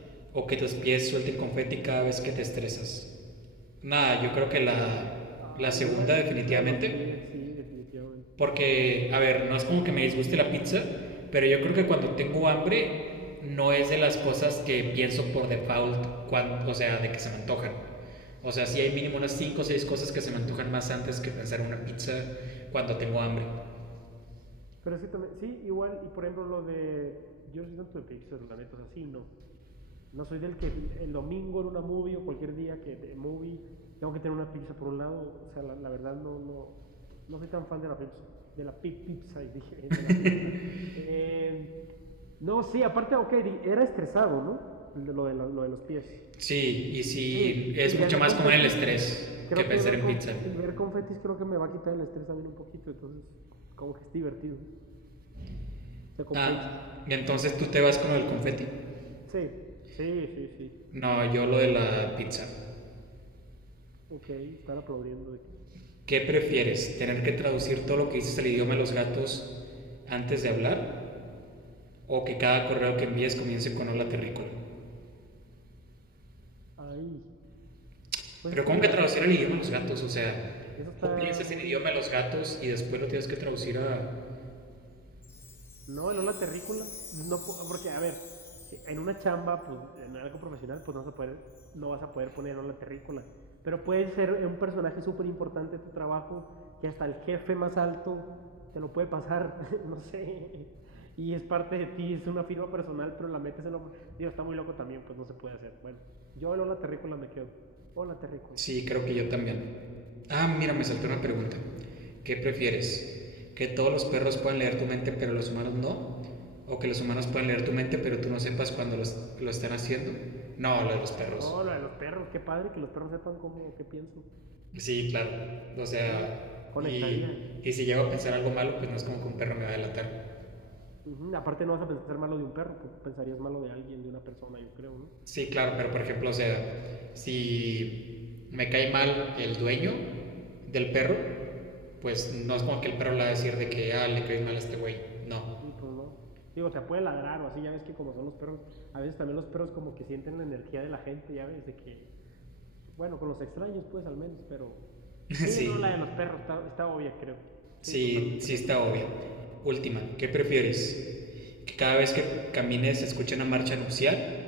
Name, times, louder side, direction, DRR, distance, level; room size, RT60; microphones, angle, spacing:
voice 1, 0.3-3.0 3.8-5.1 5.5-6.9 8.4-10.9 11.3-12.9 13.4-17.8 18.4-23.5 30.6-30.7 39.9-41.0 46.4-49.3 49.6-50.4 55.4-55.6 56.3-56.6 57.1-58.7 60.9-62.5 66.1-69.4 70.1-70.9 72.1-74.5 78.1-78.2 78.5-80.4 81.0-84.1 108.6-109.6 110.3-111.6 112.3-113.0 113.6-116.0 116.7-119.1 119.4-120.2 120.6-121.5 124.7-125.3 125.7-126.3 126.8-127.2 127.6-130.1 135.3-136.7 137.2-137.9 138.5-140.0 140.7-141.2 142.0-145.5 155.3-155.7 157.8-159.1 159.6-161.0 161.8-164.2, right 2 dB, 45° right, 6 dB, 2.0 m, -28 dB
voice 2, 5.3-6.1 6.5-8.2 24.9-27.1 27.5-29.2 30.1-33.6 34.0-36.7 37.3-38.1 38.6-40.1 40.9-41.7 42.4-44.6 44.9-46.1 47.3-47.6 47.8-48.7 49.5-53.2 53.8-54.6 56.2-56.6 59.3-59.5 60.0-60.7 64.1-65.4 66.1-66.2 76.8-77.2 78.4-79.0 80.8-81.8 85.9-88.2 88.8-91.4 91.7-93.2 93.6-96.4 96.8-98.2 98.7-106.0 106.4-107.5 108.0-108.6 121.4-124.1 126.1-126.3 126.7-127.4 131.0-132.8 133.0-135.1 145.6-146.1 146.6-148.6 148.9-152.1 152.9-154.8 155.4-157.4 157.9-159.0, right 4 dB, 75° right, 10 dB, 0.7 m, -33 dB
Chime, 85.2-89.3 90.0-90.1 90.7-90.9 91.5-91.7 92.4-92.5 93.1-93.2 93.9-94.0, left 5 dB, 10° left, 1.2 m, -46 dB
28.0 x 18.5 x 8.5 m, 2.3 s
head